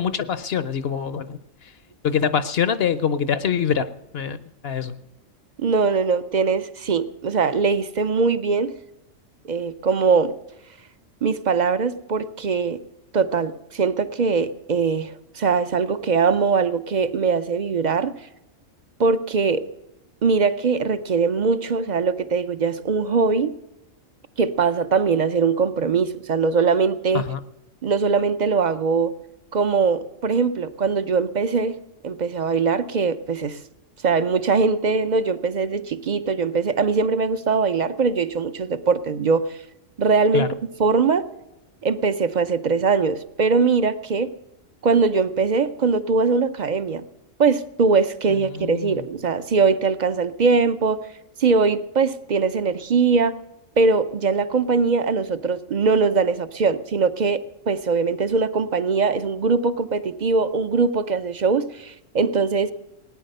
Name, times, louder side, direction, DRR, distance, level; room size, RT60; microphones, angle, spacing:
voice 1, 0.0-1.7 2.0-3.9 4.1-4.4 4.6-5.0 27.1-27.4 40.3-40.5 48.3-49.0, left 7 dB, 55° left, 13 dB, 0.9 m, -24 dB
voice 2, 5.6-8.7 9.4-10.3 11.2-12.8 13.1-18.2 19.0-19.7 20.2-23.5 24.4-27.3 27.8-29.1 29.5-33.6 34.0-39.5 40.0-40.5 40.8-41.3 41.8-44.3 44.8-47.0 47.4-51.1 51.4-53.4 53.8-62.7, right 4 dB, 45° right, 13 dB, 0.6 m, -21 dB
18.5 x 9.8 x 6.6 m, 0.92 s
omnidirectional pair, 1.4 m